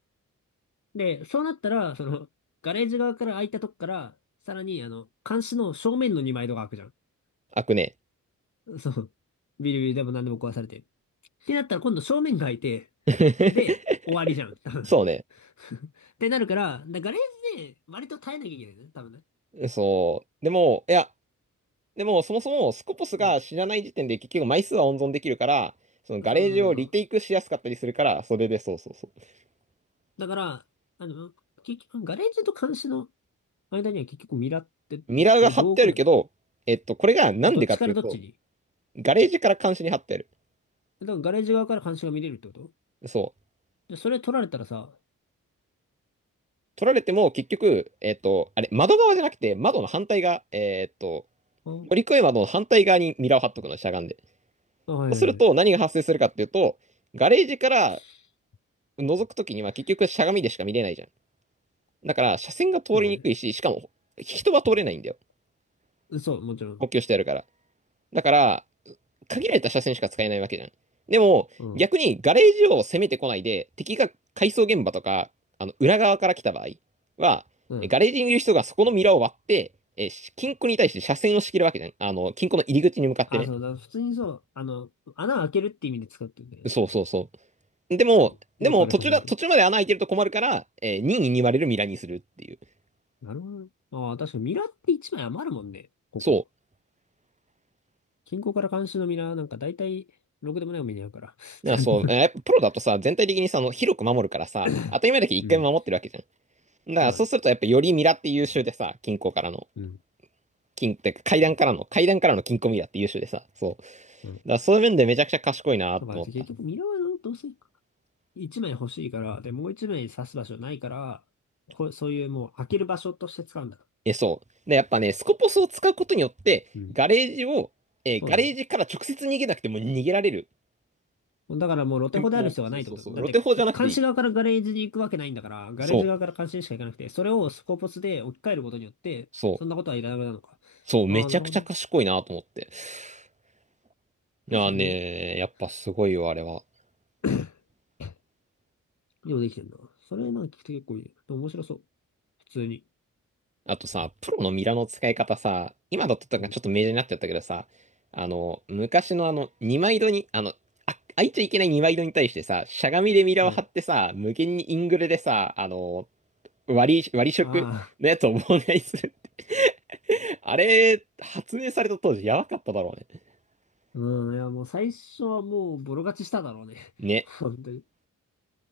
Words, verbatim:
で、そうなったら、その、ガレージ側から開いたとこから、さらに、あの、監視の正面のにまい戸が開くじゃん。開くね。そう。ビルビルでも何でも壊されて。ってなったら今度正面が開いて、で、終わりじゃん。そうね。ってなるから、ガレージで割と耐えなきゃいけないね、多分ね。そう。でも、いや、でもそもそもスコポスが知らない時点で結局枚数は温存できるから、そのガレージをリテイクしやすかったりするから、それでそうそうそう。だから、あの、結局ガレージと監視の間には結局ミラって。ミラーが貼ってあるけど、えっと、これがなんでかっていうと、ガレージから監視に貼ってある。だからガレージ側から監視が見れるってこと？そう。で、それ取られたらさ、取られても結局、えっと、あれ、窓側じゃなくて、窓の反対側、えー、っと、乗り越え窓の反対側にミラーを貼っとくの、しゃがんで。そうすると何が発生するかっていうと、ガレージから覗くときには結局しゃがみでしか見れないじゃん。だから車線が通りにくいし、しかも人は通れないんだよ。そう、もちろん。補強してやるから。だから、限られた車線しか使えないわけじゃん。でも、うん、逆にガレージを攻めてこないで、敵が改装現場とか、あの裏側から来た場合は、うん、ガレージにいる人がそこのミラーを割って、え金庫に対して車線を仕切るわけじゃん。あの、金庫の入り口に向かってね。あ、そうだ。普通にそう、あの、穴開けるって意味で使ってるんだよね。そうそうそう。でも、でも途中だ、途中まで穴開いてると困るから、えー、ににに割れるミラーにするっていう。なるほど。ああ、確かにミラーっていちまい余るもんね。ここそう。金庫から監視のミラーなんか大体、ろくでもないお目に合うから。いや、そう。やっぱプロだとさ、全体的にさ、あの広く守るからさ、当たり前だけど一回も守ってるわけじゃん。うん、だからそうするとやっぱよりミラーって優秀でさ、金庫からの。うん、金って階段からの、階段からの金庫ミラーって優秀でさ、そう。うん、だからそういう面でめちゃくちゃ賢いなと思った。結局ミラーはどうせいちまい欲しいから、で、もういちまい刺す場所ないから、こうそういうもう開ける場所として使うんだ。え、そう。で、やっぱね、スコポスを使うことによって、うん、ガレージを、えー、ガレージから直接逃げなくても逃げられる。だからもうロテホである必要はないってこと。そうそう、ロテホじゃなくて。監視側からガレージに行くわけないんだから、ガレージ側から監視にしか行かなくて、それをスコポスで置き換えることによって、そうそんなことはいらなくなるのか。そう、めちゃくちゃ賢いなと思って。いやね、やっぱすごいよ、あれは。ようできてんな。それなんか聞くと結構いい。面白そう。普通に。あとさ、プロのミラの使い方さ、今だとちょっとメジャーになっちゃったけどさ、あの、昔のあの、にまい戸に、あの、あ開いちゃいけないにまい戸に対してさ、しゃがみでミラを張ってさ、うん、無限にイングレでさ、あの、割り、割り色のやつを妨害するって。あれ、発明された当時やばかっただろうね。うん、いやもう最初はもうボロ勝ちしただろうね。ね。本当に。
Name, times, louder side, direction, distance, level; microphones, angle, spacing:
voice 1, 0.9-2.3 2.6-4.1 4.5-6.9 8.7-9.1 9.6-10.8 11.4-12.9 13.5-13.7 14.1-14.9 15.6-19.2 23.2-23.3 26.3-26.8 30.2-30.6 31.0-31.3 31.6-33.1 33.7-34.6 34.9-35.0 35.4-36.0 37.5-38.3 41.0-42.7 43.9-44.9 51.7-51.9 54.9-55.4 62.9-63.2 66.1-66.8 71.6-71.8 77.7-77.9 83.3-84.9 85.2-86.7 88.6-89.2 93.2-95.9 96.1-96.4 98.3-100.0 100.4-102.1 104.6-105.0 105.4-105.6 107.0-107.2 109.8-110.0 114.2-114.4 116.0-117.5 118.4-121.2 121.7-123.8 126.7-126.9 128.2-128.4 131.5-133.3 133.7-139.3 139.6-140.8 141.1-141.6 144.5-145.0 147.2-147.5 148.0-148.1 149.2-151.8 152.5-152.8 156.4-156.5 163.4-163.6 167.4-167.9 173.9-176.9 177.3-177.8, left 6 dB, 55° left, 3.0 m, -29 dB
voice 2, 7.6-7.9 13.1-14.0 14.8-15.2 19.5-21.1 22.0-25.7 26.1-28.8 35.1-36.2 36.7-37.7 38.0-38.1 39.0-40.2 43.0-43.3 46.8-51.2 51.9-54.1 55.1-56.7 57.1-58.0 59.0-61.0 62.0-63.9 64.2-65.1 66.9-67.4 68.1-68.6 68.9-69.0 69.3-70.7 71.1-71.5 71.7-74.1 74.4-75.3 75.6-76.7 77.2-77.4 77.8-79.7 80.0-83.5 86.6-87.3 87.9-88.3 88.6-92.2 96.2-96.4 101.6-104.7 105.0-106.0 106.9-109.6 110.8-114.0 114.5-116.3 124.1-124.4 124.7-126.6 127.0-127.7 128.1-130.4 132.1-132.5 133.1-133.9 135.8-136.0 139.3-139.6 140.9-143.2 144.5-146.6 153.7-157.6 158.1-160.5 161.2-166.0 166.7-167.7 168.0-169.1 169.5-169.8 170.1-173.0 177.0-177.2, right 2 dB, 20° right, 2.2 m, -23 dB
supercardioid pair, 45°, 34 cm